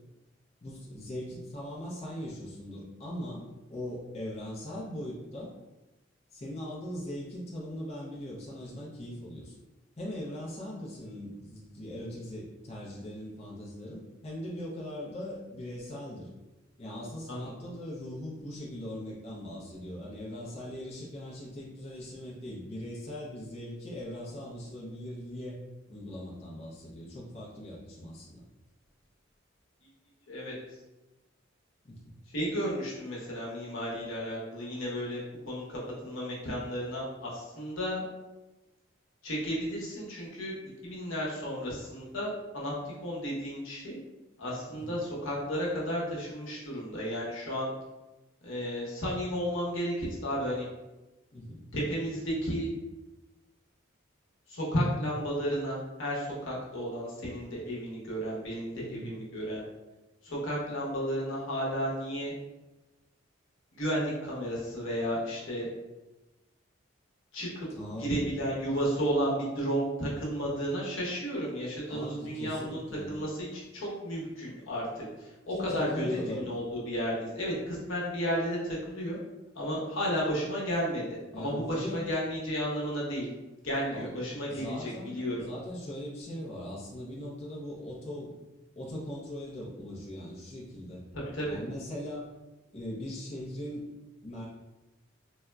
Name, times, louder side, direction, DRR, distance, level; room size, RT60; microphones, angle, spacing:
voice 1, 0.6-3.4 3.7-5.5 6.3-9.6 10.0-16.3 16.8-25.6 25.9-28.4 31.8-32.2 44.7-45.0 51.3-51.7 58.7-59.1 67.7-68.3 71.9-73.1 75.5-76.5 81.3-82.0 83.9-84.1 84.5-88.3 88.8-91.0 91.4-92.3 92.7-93.9 94.2-94.5, left 1 dB, 30° left, -5 dB, 0.5 m, -40 dB
voice 2, 32.3-35.2 35.5-38.0 39.2-40.6 40.8-44.0 44.4-47.7 48.4-50.7 51.7-52.7 54.5-59.6 60.2-62.3 63.7-65.7 67.3-67.7 68.0-72.8 73.1-79.2 79.5-83.3 83.6-85.4 91.1-91.5, equal, 80° left, -5 dB, 0.8 m, -33 dB
3.5 x 2.1 x 2.2 m, 1.0 s
head